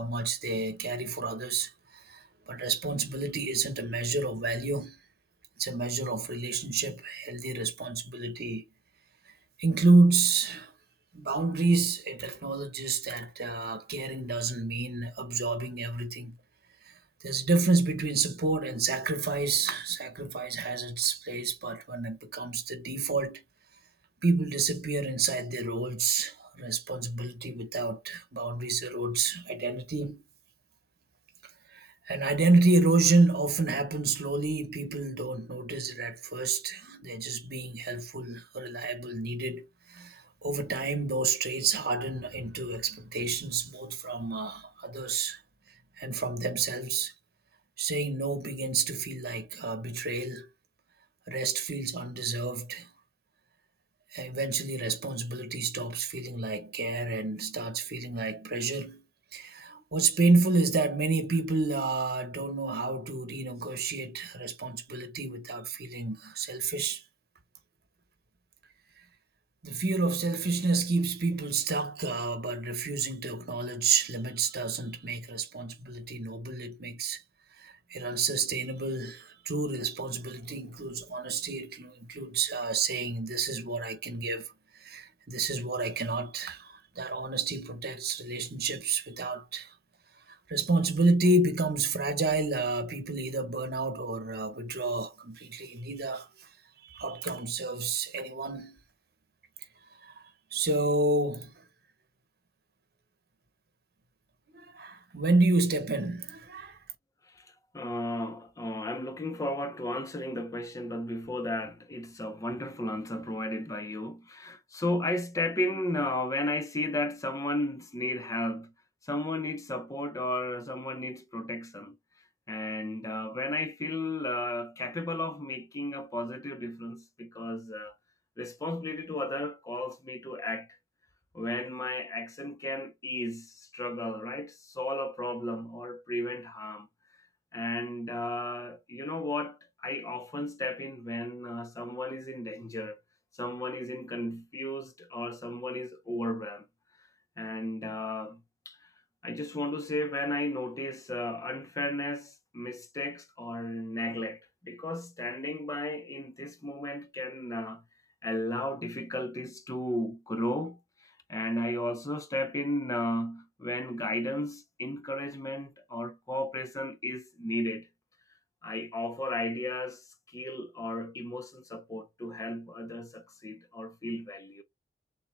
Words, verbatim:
much they carry for others. But responsibility isn't a measure of value, it's a measure of relationship. Healthy responsibility includes boundaries, it acknowledges that uh, caring doesn't mean absorbing everything. There's a difference between support and sacrifice. Sacrifice has its place, but when it becomes the default, people disappear inside their roles. Responsibility without boundaries erodes identity. And identity erosion often happens slowly. People don't notice it at first. They're just being helpful, reliable, needed. Over time, those traits harden into expectations both from uh, others and from themselves. Saying no begins to feel like uh, betrayal. Rest feels undeserved. Eventually, responsibility stops feeling like care and starts feeling like pressure. What's painful is that many people uh, don't know how to renegotiate responsibility without feeling selfish. The fear of selfishness keeps people stuck, uh, but refusing to acknowledge limits doesn't make responsibility noble, it makes it unsustainable. True responsibility includes honesty, it inclu- includes uh, saying, this is what I can give, this is what I cannot. That honesty protects relationships. Without responsibility becomes fragile. Uh, people either burn out or uh, withdraw completely. Neither outcome serves anyone. So, when do you step in? Uh, uh, I'm looking forward to answering the question, but before that, it's a wonderful answer provided by you. So I step in uh, when I see that someone's need help, someone needs support, or someone needs protection, and uh, when I feel uh, capable of making a positive difference, because uh, responsibility to other calls me to act when my action can ease struggle, right, solve a problem, or prevent harm. And uh, you know what, I often step in when uh, someone is in danger, someone is in confused, or someone is overwhelmed. And uh, I just want to say when I notice uh, unfairness, mistakes, or neglect, because standing by in this moment can uh, allow difficulties to grow. And I also step in uh, when guidance, encouragement, or cooperation is needed. I offer ideas, skill, or emotional support to help others succeed or feel valued.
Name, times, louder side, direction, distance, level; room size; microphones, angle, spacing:
voice 1, 0.0-5.0 5.6-8.6 9.6-10.7 11.1-16.3 16.9-17.0 17.2-23.4 24.2-30.2 31.7-39.6 39.9-45.4 46.0-47.1 47.8-50.5 51.3-52.9 54.1-59.0 59.3-67.0 69.6-77.2 77.6-84.4 84.8-89.7 90.5-96.5 96.9-98.8 100.0-100.1 100.5-101.5 104.5-106.8, right 3 dB, 65° right, 1.1 m, -29 dB
voice 2, 107.3-118.7 119.0-122.0 122.5-127.9 128.4-130.7 131.3-136.9 137.5-143.0 143.4-146.6 147.4-148.4 148.7-148.9 149.2-157.8 158.2-167.9 168.6-174.6, left 1 dB, 20° left, 0.6 m, -34 dB
7.0 x 2.8 x 2.3 m
head